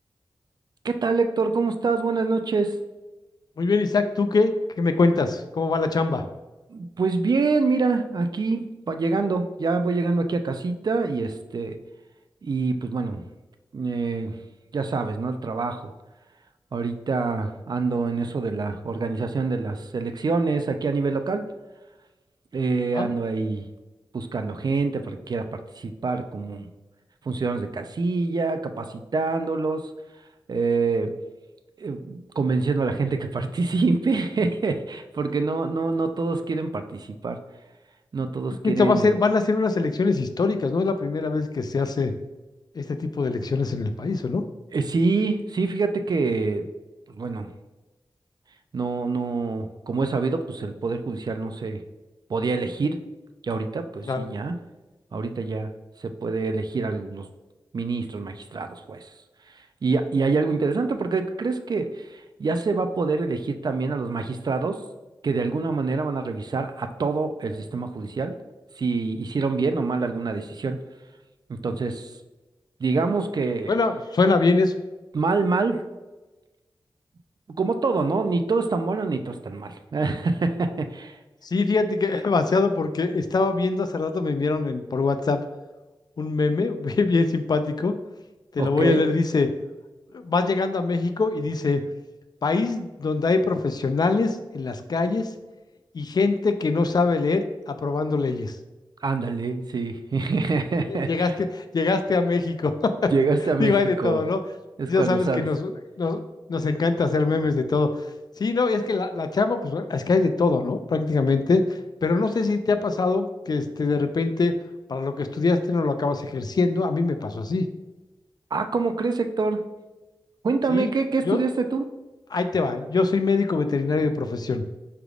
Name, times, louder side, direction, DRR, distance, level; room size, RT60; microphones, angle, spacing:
voice 1, 0.8-2.7 6.7-11.7 12.4-13.2 13.7-14.4 14.7-15.9 16.7-21.4 22.5-23.6 24.1-26.7 27.3-29.8 30.5-31.1 31.8-37.4 38.1-39.1 44.7-46.7 47.2-47.5 48.7-51.8 52.3-53.0 53.4-54.5 55.1-55.7 56.0-57.3 57.7-59.1 59.8-64.8 65.2-68.3 68.8-70.8 71.5-72.1 72.8-73.7 75.1-75.8 77.6-81.2 81.7-81.8 88.6-89.0 99.0-101.3 103.1-103.7 104.0-104.2 104.8-105.5 118.5-119.6 120.4-121.8, right 4 dB, 50° right, 7 dB, 0.3 m, -26 dB
voice 2, 3.6-6.3 22.9-23.1 38.6-42.1 42.8-44.4 54.1-54.3 73.7-74.7 81.4-85.4 86.2-87.9 88.5-89.5 90.1-91.8 92.4-95.3 95.9-98.6 100.9-103.1 103.6-104.4 104.9-106.2 106.5-107.9 108.4-114.5 114.9-117.7 120.7-120.9 121.2-121.4 122.3-124.6, left 3 dB, 50° left, 8 dB, 0.3 m, -23 dB
4.9 x 3.3 x 2.4 m, 1.1 s
wide cardioid pair, 115°, 9 cm